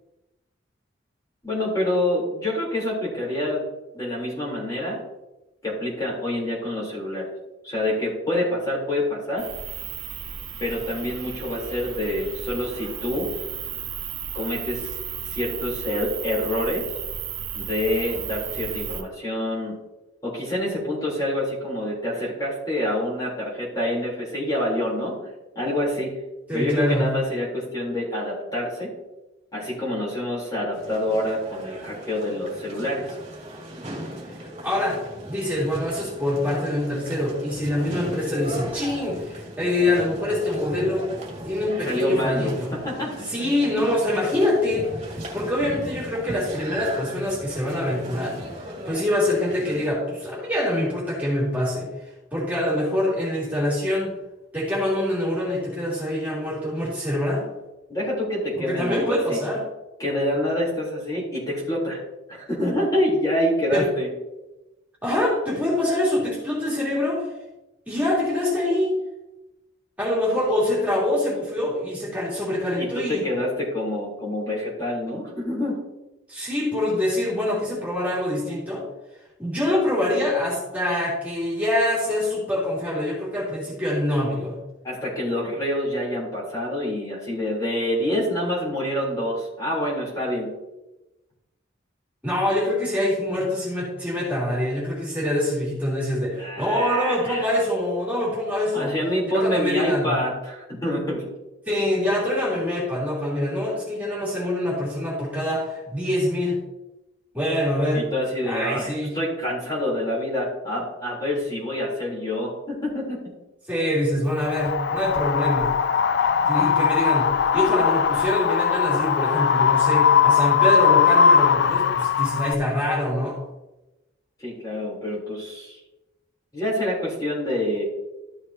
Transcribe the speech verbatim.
Bueno, pero yo creo que eso aplicaría de la misma manera que aplica hoy en día con los celulares. O sea, de que puede pasar, puede pasar, pero también mucho va a ser de solo si tú cometes ciertos er- errores de dar cierta información, o quizá en ese punto sea algo así como de te acercaste a una tarjeta N F C y ya valió, ¿no? Algo así. Pero Sí, yo creo que nada claro. más sería cuestión de adaptarse, así como nos hemos adaptado ahora con el hackeo de los celulares. Ahora, dices, bueno, eso es por parte de un tercero. Y si la misma empresa dice, ching, eh, a lo mejor este modelo tiene un Salió pequeño mal, fallito. ¿no? Sí, no, o sea, imagínate. Porque obviamente yo creo que las primeras personas que se van a aventurar, pues sí va a ser gente que diga, pues a mí ya no me importa que me pase. Porque a lo mejor en la instalación te queman una neurona y te quedas ahí ya muerto, muerte cerebral. Deja tú que te Porque quemen también algo puede así, pasar. que de la nada estás así y te explota. Y ya ahí quedaste. Ajá, te puede pasar eso, te explota el cerebro y ya te quedaste ahí. A lo mejor o se trabó, se bufeó y se cal- Y sobrecalentó tú te y... quedaste como, como vegetal, ¿no? Sí, por decir, bueno, quise probar algo distinto. Yo lo probaría hasta que ya sea súper confiable. Yo creo que al principio no, amigo. Hasta que los reos ya hayan pasado y así de, de diez nada más murieron dos. Ah, bueno, está bien. No, yo creo que si hay muertos sí me, sí me tardaría. Yo creo que sí sería de esos viejitos necios de, no, no me ponga eso, no me ponga eso. Hacia mí Y luego ponme mi también digan, iPad. sí, ya tráigame mi iPad, no, pues mira, no, es que ya nada más se muere una persona por cada diez mil. Bueno, a Y tú ver. así de, Ay, "Ah, sí. estoy cansado de la vida. A, a ver si voy a ser yo." Sí, dices, bueno, a ver, no hay problema. Y que me digan, híjole, me lo pusieron, me dan ganas de ir, por ejemplo, no sé, a San Pedro, local número veintidós, pues dices, ahí está raro, ¿no? Sí, claro, pero pues ya será cuestión de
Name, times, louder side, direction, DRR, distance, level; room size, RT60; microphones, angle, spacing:
voice 1, 1.4-3.7 3.9-5.0 5.6-7.3 7.6-9.5 10.6-13.3 14.3-14.9 15.2-16.8 17.5-19.7 20.2-25.2 25.6-26.2 26.5-28.9 29.5-33.2 41.8-43.3 57.9-59.4 60.0-62.0 62.3-64.1 72.8-75.8 84.8-90.5 96.4-97.5 98.7-101.3 107.9-113.2 124.4-125.8 126.5-127.8, left 1 dB, 20° left, -6 dB, 3.7 m, -27 dB
sound 1, 9.4-19.0, right 8 dB, 85° right, 1.3 m, -34 dB
voice 2, 26.5-27.1 34.6-41.1 41.4-42.8 43.3-44.9 45.3-51.9 52.3-54.2 54.5-57.4 58.6-59.6 63.7-63.9 65.0-67.3 67.9-68.9 70.0-73.2 76.3-78.8 79.4-84.6 92.2-98.9 99.3-100.2 101.7-106.6 107.3-108.0 108.4-109.1 113.7-115.7 116.5-123.4, left 1 dB, 10° right, -7 dB, 3.6 m, -25 dB
sound 2, 30.7-49.9, equal, 35° right, 2.2 m, -37 dB
Wind, 114.4-122.5, left 7 dB, 55° left, 0.3 m, -19 dB
14.0 x 6.7 x 2.9 m, 0.99 s
head